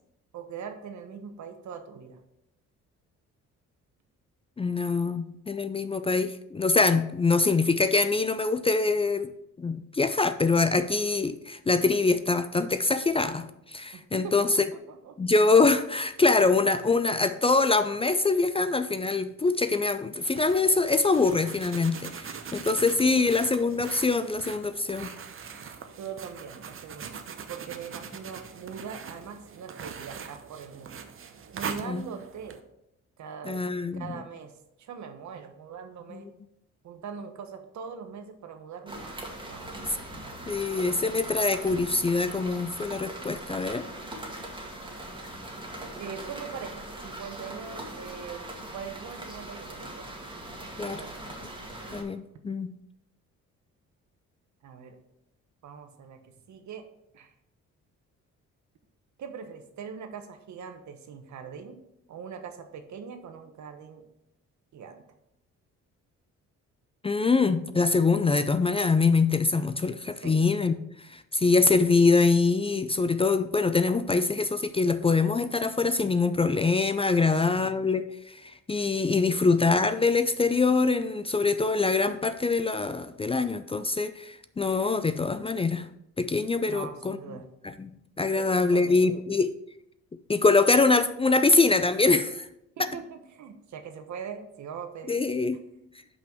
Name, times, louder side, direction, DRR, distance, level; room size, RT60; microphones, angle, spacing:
voice 1, 0.3-2.2 13.9-15.2 22.9-23.3 25.9-27.2 27.5-31.0 31.5-32.6 33.2-33.7 33.9-34.5 34.8-36.3 36.8-39.1 39.5-39.8 46.0-48.4 48.7-50.1 50.8-51.3 54.6-55.0 55.6-56.2 56.5-56.8 57.1-57.3 59.2-61.8 62.1-64.0 64.7-65.0 70.2-70.3 77.3-77.8 79.2-79.4 86.7-87.4 88.3-89.2 92.8-95.3, right 6 dB, 70° right, 7 dB, 1.2 m, -41 dB
voice 2, 4.6-9.3 9.6-14.7 15.2-25.1 31.8-32.0 33.5-34.2 36.1-36.2 40.5-43.9 50.8-51.0 51.9-52.8 67.0-85.9 86.2-87.2 87.6-89.5 90.3-92.5 95.1-95.6, left 3 dB, 20° left, 11 dB, 0.4 m, -24 dB
sound 1, 20.2-32.6, right 6 dB, 45° right, 0.9 m, -42 dB
sound 2, 38.9-52.0, right 1 dB, 15° right, 2.0 m, -40 dB
5.7 x 5.6 x 6.0 m, 0.82 s
cardioid pair, 90°, 30 cm